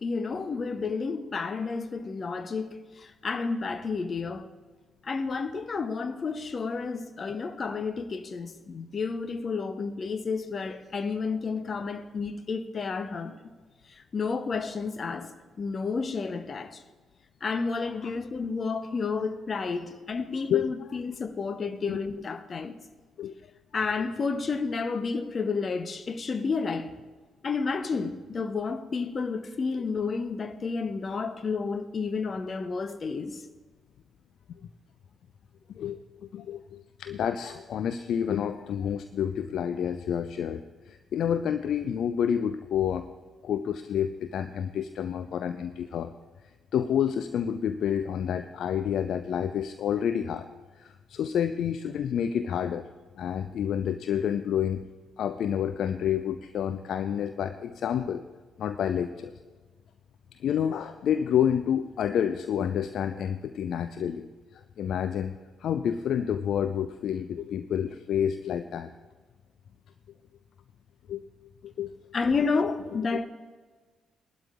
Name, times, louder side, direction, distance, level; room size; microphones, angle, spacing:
voice 1, 0.0-4.5 5.0-13.4 13.9-15.3 15.6-16.8 17.4-22.7 23.7-26.9 27.4-33.4 72.1-73.3, left 4 dB, 40° left, 0.9 m, -31 dB
voice 2, 36.3-43.0 43.4-46.1 46.7-50.5 50.8-52.9 53.2-54.8 55.2-58.2 58.6-59.3 60.4-64.3 64.5-65.3 65.6-68.9 71.1-71.2 71.6-71.9, left 9 dB, 55° left, 0.4 m, -29 dB
20.0 x 12.0 x 2.5 m
figure-of-eight pair, 40°, 0 cm